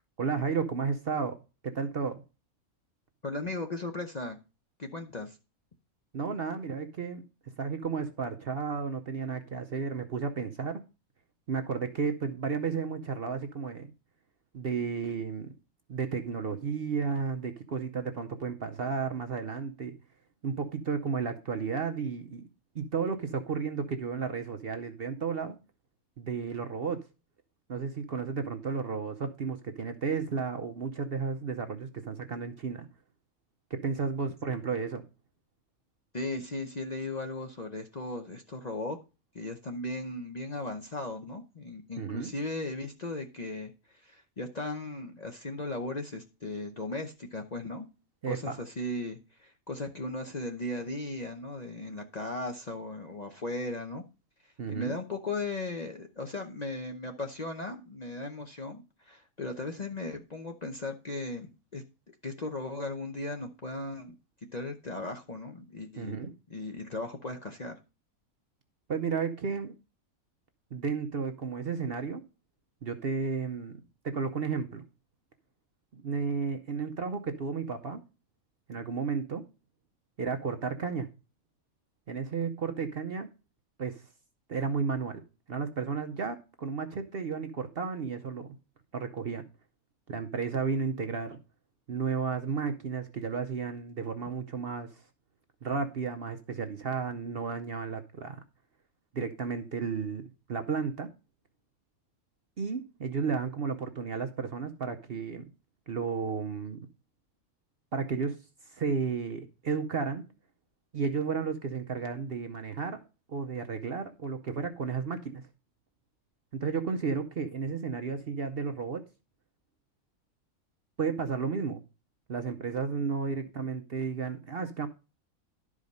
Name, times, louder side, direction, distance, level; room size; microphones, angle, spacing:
voice 1, 0.2-1.4 1.6-2.2 6.1-7.2 7.6-10.8 11.5-13.9 14.5-15.5 15.9-19.9 20.4-22.5 22.7-25.6 26.2-27.0 27.7-32.9 33.7-35.1 42.0-42.3 48.2-48.6 54.6-55.0 66.0-66.3 68.9-69.7 70.7-72.2 72.8-73.8 74.0-74.8 75.9-78.0 78.7-79.4 80.2-81.1 82.1-83.3 83.8-84.0 84.5-85.2 85.5-88.5 88.9-89.5 90.1-91.4 91.9-95.0 95.6-98.4 99.1-101.1 102.6-105.5 105.9-106.8 107.9-108.4 108.6-110.2 110.9-113.0 113.3-115.4 116.5-119.0 121.0-121.8 122.3-124.9, right 5 dB, 50° right, 0.8 m, -33 dB
voice 2, 3.2-4.4 4.8-5.4 36.1-39.0 39.3-47.9 48.3-54.0 54.4-64.2 64.5-67.8, left 2 dB, 35° left, 0.7 m, -37 dB
11.5 x 4.9 x 5.3 m
omnidirectional pair, 1.5 m